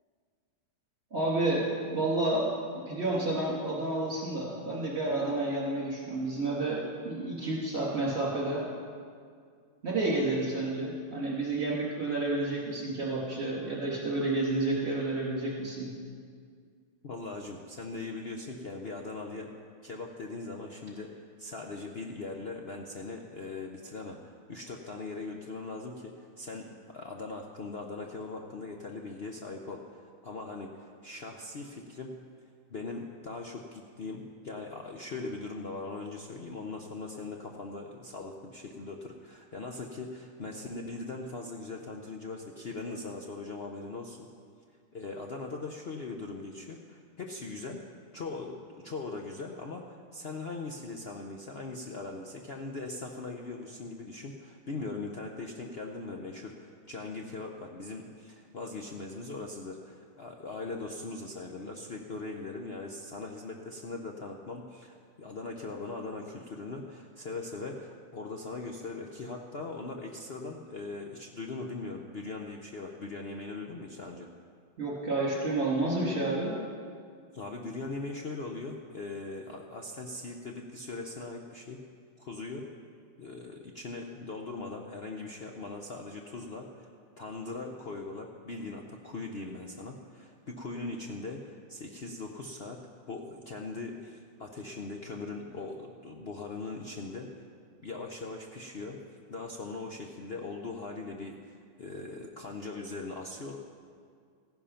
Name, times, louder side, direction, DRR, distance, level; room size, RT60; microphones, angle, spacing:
voice 1, 1.1-2.5 2.7-8.7 9.8-15.9 74.8-76.5, right 2 dB, 30° right, -4 dB, 3.2 m, -30 dB
voice 2, 17.0-19.5 19.8-32.2 32.7-44.3 44.9-47.8 48.1-74.3 77.3-81.8 82.2-82.7 83.2-86.9 87.2-97.3 97.8-99.0 99.3-103.6, left 3 dB, 80° left, 2 dB, 0.5 m, -40 dB
15.5 x 10.5 x 5.7 m, 2.1 s
omnidirectional pair, 2.2 m